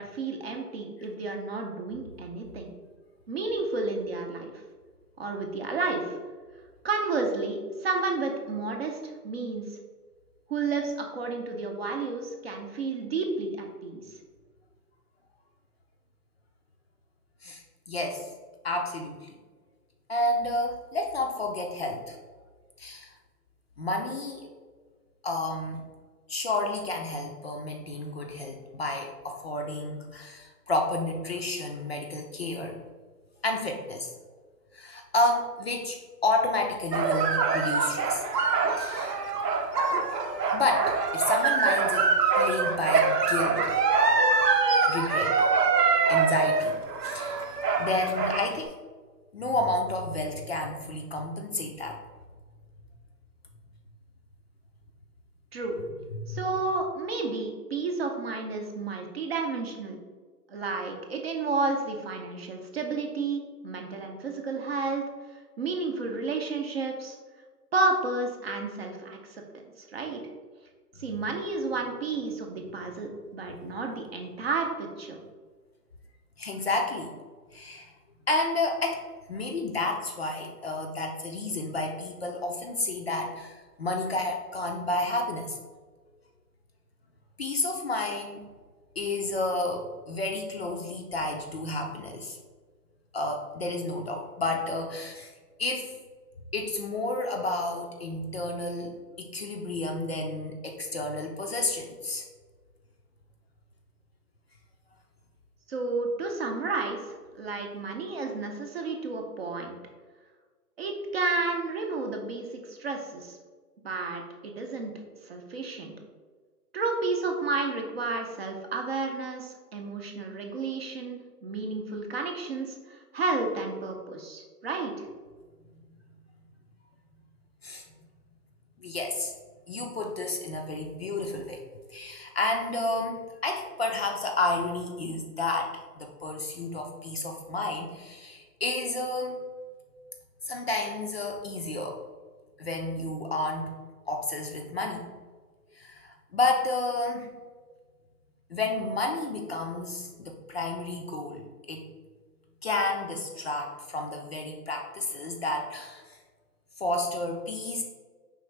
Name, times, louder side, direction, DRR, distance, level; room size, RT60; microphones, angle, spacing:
voice 1, 0.0-2.7 3.3-4.5 5.2-6.1 6.8-9.7 10.5-14.1 55.5-55.8 56.3-60.0 60.5-65.0 65.6-67.2 67.7-69.4 69.8-70.2 71.0-75.2 105.7-107.0 107.4-109.8 110.8-113.4 113.8-114.9 115.2-115.9 116.7-125.1, right 3 dB, 40° right, 3 dB, 0.6 m, -31 dB
voice 2, 17.4-18.3 18.6-19.3 20.1-22.2 22.8-23.1 23.8-24.5 25.2-25.9 26.3-32.8 33.4-34.1 34.7-38.2 38.8-39.2 40.5-43.8 44.9-45.5 46.1-48.7 49.3-52.0 56.1-56.5 76.4-77.1 77.5-77.9 78.3-85.6 87.4-88.4 89.0-92.4 93.1-95.3 95.6-95.9 96.5-102.2 127.6-127.8 128.8-129.3 129.7-131.6 131.9-139.4 140.4-142.0 142.6-143.8 144.1-145.1 145.7-147.3 148.5-151.9 152.6-156.2 156.8-157.8, left 2 dB, 40° left, 3 dB, 0.4 m, -31 dB
sound 1, 36.9-48.6, right 4 dB, 75° right, 0.8 m, -24 dB
4.8 x 3.5 x 3.1 m, 1.5 s
hypercardioid pair, 145°, 48 cm